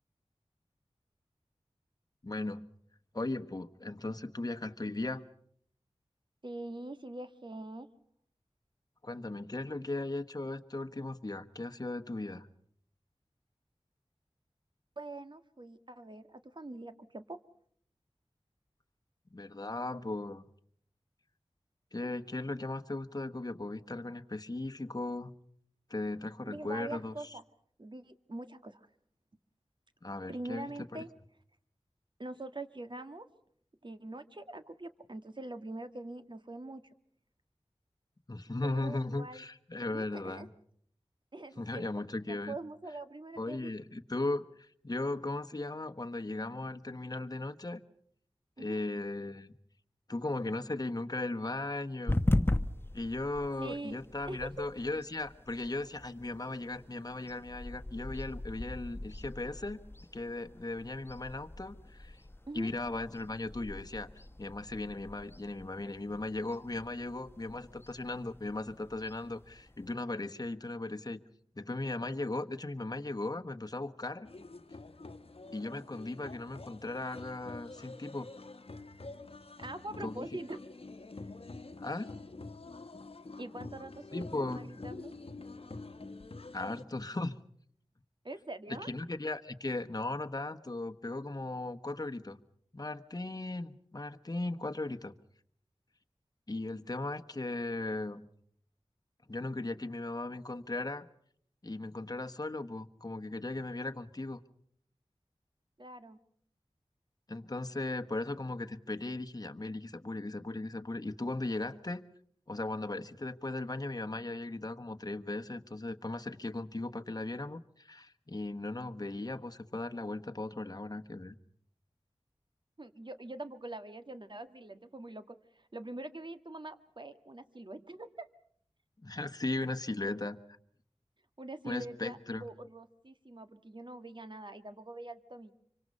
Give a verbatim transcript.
Bueno, oye, pues, entonces tú viajaste hoy día. Sí, sí viajé. Cuéntame, ¿qué es lo que has hecho estos últimos días? ¿Qué ha sido de tu vida? Bueno, fui a ver a tu familia a Copiapó. ¿Verdad? Pues, ¿qué, qué es lo que más te gustó de Copiapó? ¿Viste algo en específico? ¿Te trajo Vi varias cosas, recuerdos? vi muchas cosas. A ver, ¿qué viste por Primeramente, ejemplo? nosotros llegamos de noche a Copiapó, entonces lo primero que vi no fue mucho, pero igual, Es verdad, no sí, había pues, mucho que no ver. fue mucho lo primero que vi. Oye, ¿y tú, yo, ¿cómo se llama? Cuando llegamos al terminal de noche, Ujú. eh, tú como que no salías nunca del baño. Y yo, y yo Sí, estaba mirando, y yo decía, porque yo decía, ay, mi mamá va a llegar, mi mamá va a llegar, mi mamá va a llegar. Y yo veía el, veía el, el G P S, que de, de venía mi mamá en auto, y ujú. miraba para dentro del baño tuyo, y decía, mi mamá se viene, mi mamá viene, mi mamá viene, mi mamá llegó, mi mamá llegó, mi mamá se está estacionando, mi mamá se está estacionando, y tú no aparecías, y tú no aparecías. Después mi mamá llegó, de hecho mi mamá llegó, me empezó a buscar, y yo me escondí para que no me encontrara sin tipo. Ah, fue a Tú dijiste, propósito. ah, ¿Y cuánto rato sí, estuviste pues, molestando? harto. ¿En Es serio? que no quería, es que no, no tanto, pegó como cuatro gritos. Martín, Martín, cuatro gritos. Y el tema es que yo no quería que mi mamá me encontrara y me encontrara solo, pues como que quería que me viera contigo. Claro. Entonces, por eso como que te esperé y dije, ya, Meli, que se apure, que se apure, que se apure. Y tú cuando llegaste, o sea, cuando apareciste después del baño, mi mamá ya había gritado como tres veces, entonces después me acerqué contigo para que la viéramos y no nos veía, pues se fue a dar la vuelta para otro lado, nada que ver. Yo, yo tampoco la veía si andaba sin lente, fue muy loco. Lo primero que vi de tu mamá fue una silueta, Sí, una silueta, una un silueta espectro. borrosísima, porque yo no veía nada y tampoco veía al Tommy.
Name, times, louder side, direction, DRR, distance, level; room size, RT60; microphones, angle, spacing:
voice 1, 2.2-2.6 3.1-5.2 9.0-12.5 19.3-20.4 21.9-25.3 25.9-27.3 30.0-31.0 38.3-40.5 41.6-42.5 43.4-44.4 44.8-47.8 48.6-49.5 50.1-52.2 52.9-59.8 60.1-62.2 62.5-64.1 64.4-71.2 71.5-74.3 75.5-78.3 80.0-80.3 81.8-82.1 84.1-84.7 86.5-87.3 88.7-92.4 92.7-95.1 96.5-98.2 99.3-101.1 101.6-104.4 107.3-112.0 112.5-121.3 129.0-130.4 131.6-132.5, left 2 dB, 35° left, 7 dB, 1.3 m, -37 dB
voice 2, 6.4-7.9 15.0-17.4 26.4-27.4 27.8-28.9 30.3-31.1 32.2-33.2 33.8-36.8 38.6-39.4 39.9-40.5 41.3-41.9 42.3-43.7 48.6-48.8 53.6-54.0 54.3-54.6 62.5-62.7 79.6-80.6 83.4-85.1 88.2-88.9 105.8-106.2 122.8-128.3 131.4-135.5, right 2 dB, 45° right, 9 dB, 1.7 m, -44 dB
sound 1, 52.1-69.9, left 1 dB, 20° left, 0.9 m, -39 dB
sound 2, 74.3-86.8, left 3 dB, 60° left, 1.2 m, -47 dB
26.0 x 25.0 x 5.4 m, 0.64 s
wide cardioid pair, 45°, 11 cm